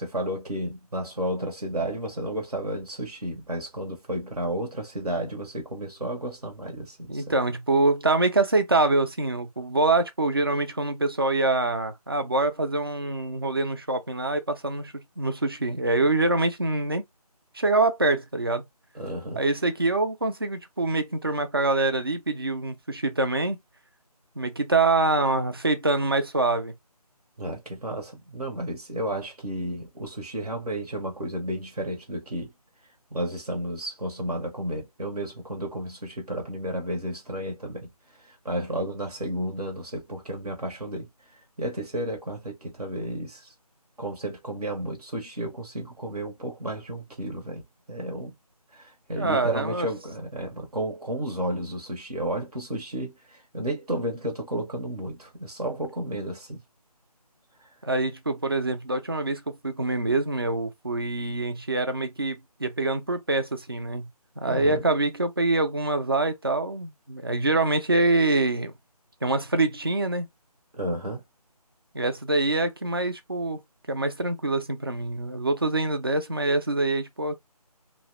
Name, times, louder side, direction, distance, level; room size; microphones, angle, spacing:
voice 1, 0.0-7.3 18.9-19.4 27.4-32.5 32.8-43.5 44.0-48.3 48.7-56.6 57.6-57.7 64.4-64.8 70.7-71.2, right 1 dB, 70° right, 0.9 m, -32 dB
voice 2, 7.1-17.0 17.5-18.6 19.4-23.6 24.4-26.7 49.2-49.9 57.8-64.1 64.4-68.7 69.2-70.3 71.9-73.6 73.9-77.4, right 2 dB, 35° right, 0.4 m, -25 dB
2.6 x 2.0 x 2.4 m
figure-of-eight pair, 160°, 20 cm